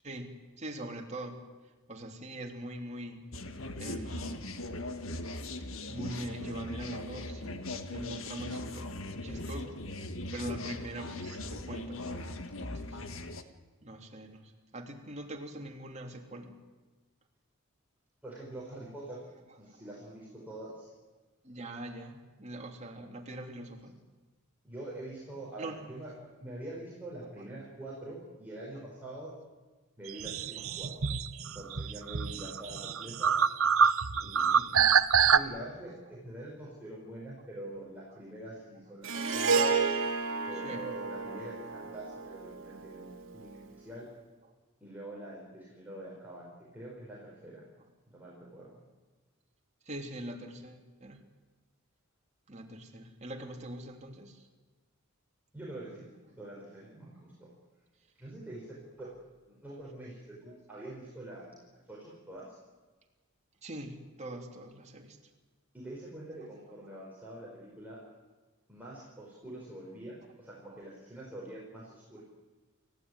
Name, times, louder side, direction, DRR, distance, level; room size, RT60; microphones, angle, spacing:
voice 1, 0.0-1.4 1.9-4.4 5.9-8.9 9.2-12.3 12.6-13.0 13.8-16.7 19.7-19.8 21.4-24.0 25.6-25.8 34.5-35.0 40.5-40.9 41.9-42.0 49.8-51.2 52.5-54.5 63.6-65.2 70.7-70.8, right 1 dB, 35° right, 2 dB, 3.2 m, -43 dB
sound 1, 3.3-13.4, left 2 dB, 75° left, 1.6 m, -39 dB
voice 2, 18.2-19.3 19.6-20.9 24.6-26.1 26.4-29.3 30.0-30.9 31.4-33.4 34.2-34.6 34.9-39.7 40.5-44.1 44.8-47.6 48.1-48.8 55.5-56.1 56.4-57.5 58.2-59.1 59.5-61.5 61.9-62.6 65.7-68.0 68.7-72.2, right 1 dB, 10° right, -6 dB, 5.4 m, -45 dB
sound 2, 30.1-35.4, right 7 dB, 85° right, 0.9 m, -26 dB
Harp, 39.0-43.5, right 4 dB, 65° right, 2.4 m, -31 dB
29.0 x 16.0 x 9.7 m, 1.3 s
head